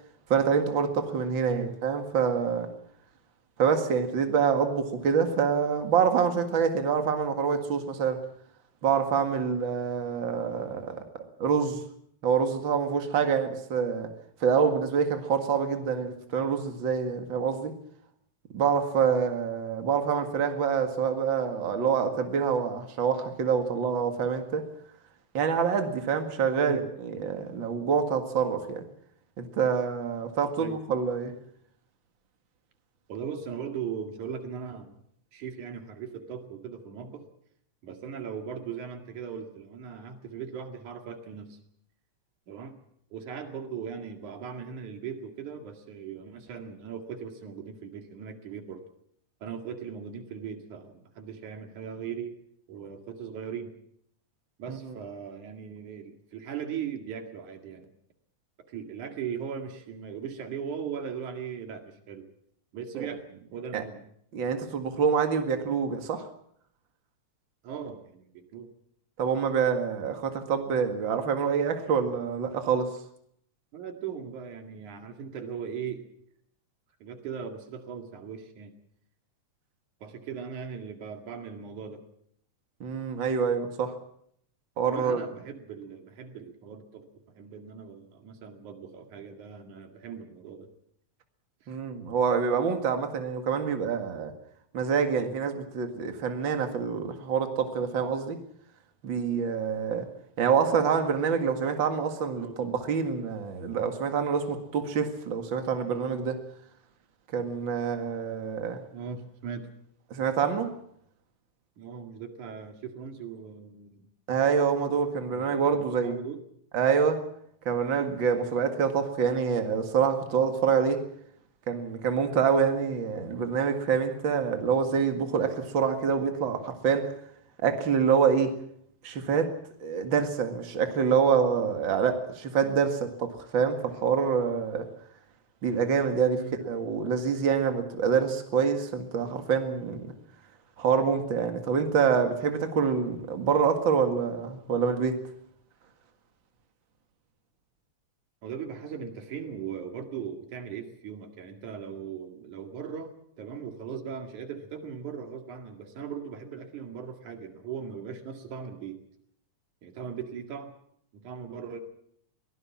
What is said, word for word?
فانا اتعلمت حوار الطبخ من هنا يعني فاهم. ف فبس يعني ابتديت بقى اطبخ وكده، فبعرف اعمل شويه حاجات يعني. بعرف اعمل مكرونه وايت صوص مثلا، بعرف اعمل آه، رز. هو الرز طبعا ما فيهوش حاجه يعني، بس آه، في الاول بالنسبه لي كان الحوار صعب جدا يعني، بتعمل رز ازاي يعني فاهم قصدي. بعرف آه، بعرف اعمل فراخ بقى، سواء بقى اللي هو اتبلها واشوحها كده واطلعها فاهم انت. يعني على قدي فاهم شغال يعني، آه، لو جوعت هتصرف يعني. انت بتعرف ايوه. تطبخ ولا ايه؟ والله بص، انا برضو مش هقول لك ان انا شيف يعني وحريف الطبخ وكده في المطبخ، بس انا لو برضو زي ما انت كده قلت، لو انا قعدت في البيت لوحدي هعرف اكل نفسي. تمام. وساعات برضو يعني ب- بعمل هنا للبيت وكده، بس بيبقى مثلا انا واخواتي بس موجودين في البيت، لان انا الكبير برضو. فانا واخواتي اللي موجودين في البيت، فمحدش هيعمل حاجه غيري واخواتي صغيرين. بس ف مم. يعني في الحاله دي بياكلوا عادي يعني. اكل الاكل اللي هو مش ما يقولوش عليه واو، ولا يقولوا عليه لا مش حلو، بس بياكل، هو ده المهم. يعني انت بتطبخ لهم عادي وبياكلوه صح؟ اه يعني بياكلوه. طب هما بي... اخواتك طب بيعرفوا يعملوا اي اكل ولا لا خالص؟ انا ادوهم بقى يعني، عارف انت اللي هو ايه، حاجات كده بسيطه خالص على الوش يعني. وعشان كده انا يعني اللي ب- بعمل الموضوع ده. امم ايوه ايوه صح. كمان حوار. انا بحب ال... بحب الحوار الطبخ، بحب ان انا ب... مثلا بطبخ او حاجه، ده انا بحب الموضوع ده. امم هو بيبقى ممتع عامة يعني، وكمان بيبقى مزاج يعني. في ناس بت... بت- فنانة في الحوار الطبخ ده فاهم قصدي. بي يعني هو اصلا اتعمل برنامج لو سمعت عنه اصلا للطباخين، آه، لو سمعت عنه اللي اسمه التوب شيف، لو سمعت عن البرنامج ده. كان آه، اه سمعته. سمعت عنه. اه مش ده بتاع شيف رمزي و... ايوه هما دول كان برنامج برضه زي. واصحابه دول. ايوه كان برنامج مسابقات كده طبخ يعني. الصراحه كنت بقعد اتفرج عليه. كان كان ممتع قوي يعني البرنامج فاهم انت. اللي هو ازاي يطبخوا الاكل بسرعه كده وبيطلع حرفيا اكل اللي هو ايه، شيفات دارسه، مش اكل اللي هو يعني لا شيفات دارسه الطبخ فاهم. فالحوار آه، بيبقى جامد يعني في كده ولذيذ يعني لما تبقى دارس كويس، فانت حرفيا حوار ممتع يعني. طب انت بتحب تاكل بره اكتر ولا ولا من البيت؟ هو ده بيبقى حسب انت فين، وبرضه بتعمل ايه في يومك يعني. انت لو لو بره تمام وخلاص بقى مش قادر، هتاكل من بره غصب عنك. بس انا برضه بحب الاكل من بره في حاجه، ان هو ما بيبقاش نفس طعم البيت. يعني طعم البيت ليه طعم، وطعم بره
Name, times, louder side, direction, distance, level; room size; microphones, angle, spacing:
voice 1, 0.3-2.7 3.6-8.2 8.8-11.0 11.4-11.8 12.2-14.1 14.4-17.7 18.5-24.6 25.3-28.8 29.4-31.3 54.7-55.0 63.0-63.1 63.7-63.8 64.3-66.3 69.2-73.0 82.8-83.9 84.8-85.3 91.7-94.3 94.7-98.4 99.0-100.1 100.4-106.4 107.3-108.8 110.1-110.7 114.3-116.2 116.7-117.2 117.7-121.0 121.7-127.1 127.6-128.5 129.0-129.5 129.8-134.9 135.6-140.1 140.8-145.2, right 6 dB, 45° right, 2.4 m, -26 dB
voice 2, 33.1-35.0 35.3-37.3 37.8-41.6 42.5-42.8 43.1-48.9 49.4-52.4 52.7-53.7 54.6-57.9 58.7-62.3 62.7-63.3 63.5-64.1 67.6-68.7 73.7-76.0 77.0-78.7 80.0-82.0 84.9-90.7 91.6-91.7 102.4-102.7 108.9-109.7 111.8-114.1 115.3-116.4 136.4-136.6 148.4-159.0 159.8-160.7 161.1-161.8, right 7 dB, 90° right, 3.6 m, -39 dB
23.0 x 17.5 x 7.4 m
omnidirectional pair, 3.3 m